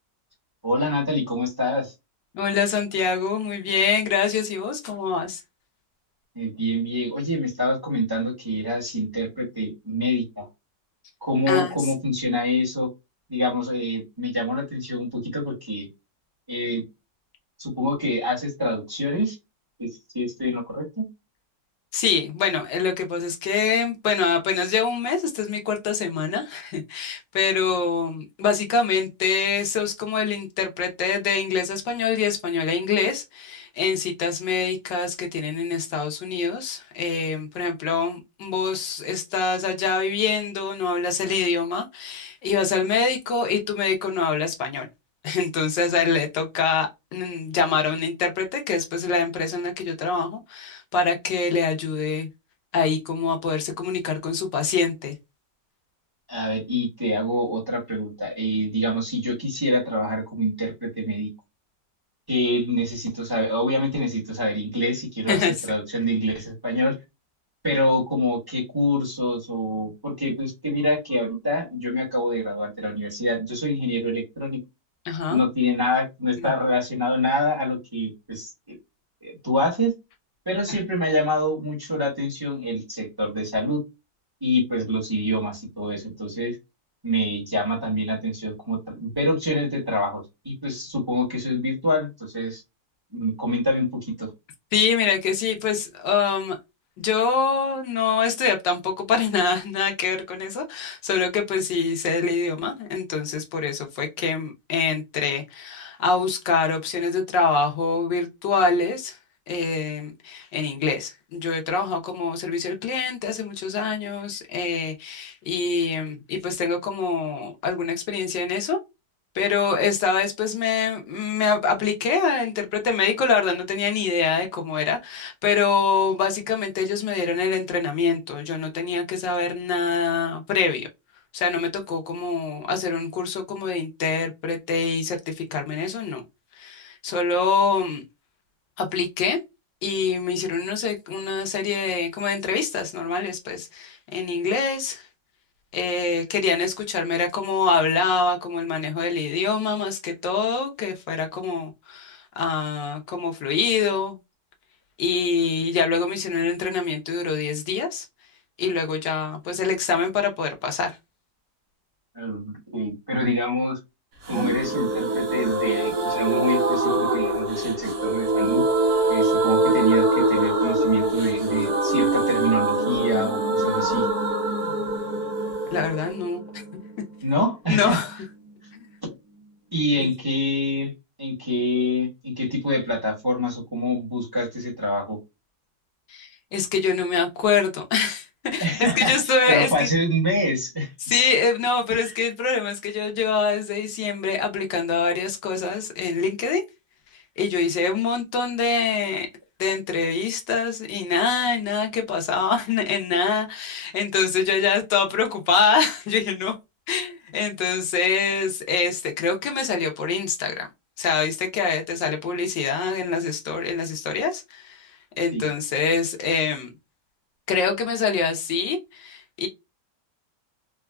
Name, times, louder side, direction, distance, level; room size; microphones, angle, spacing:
voice 1, 0.6-1.9 6.3-10.5 11.2-12.9 13.3-15.9 16.5-16.8 17.6-19.4 19.8-19.9 20.1-21.0 56.3-61.3 62.3-66.9 67.6-74.6 75.3-78.8 79.2-79.9 80.4-83.8 84.4-86.6 87.0-92.6 93.1-94.3 162.1-163.8 164.3-168.6 169.1-174.1 177.2-178.0 179.7-180.9 181.2-185.2 188.6-189.1 189.5-190.9 215.3-215.5, left 1 dB, 15° right, 1.3 m, -25 dB
voice 2, 2.3-5.4 11.5-11.8 21.9-44.9 45.2-52.3 52.7-55.1 65.3-65.7 75.0-75.4 76.4-76.5 94.7-96.6 97.0-109.2 109.5-118.8 119.3-130.9 131.3-136.2 136.6-138.0 138.8-139.4 139.8-145.1 145.7-154.2 155.0-158.1 158.6-161.0 175.7-176.6 177.7-178.2 180.0-180.1 186.1-189.9 191.0-196.6 197.1-199.3 199.6-206.5 206.9-210.7 211.0-214.9 215.2-216.7 217.5-219.5, left 5 dB, 85° left, 1.5 m, -25 dB
intensifying vocal harmony, 164.3-177.9 178.1-178.2 178.5-178.6, right 2 dB, 65° right, 1.4 m, -24 dB
3.9 x 2.3 x 2.2 m
omnidirectional pair, 1.9 m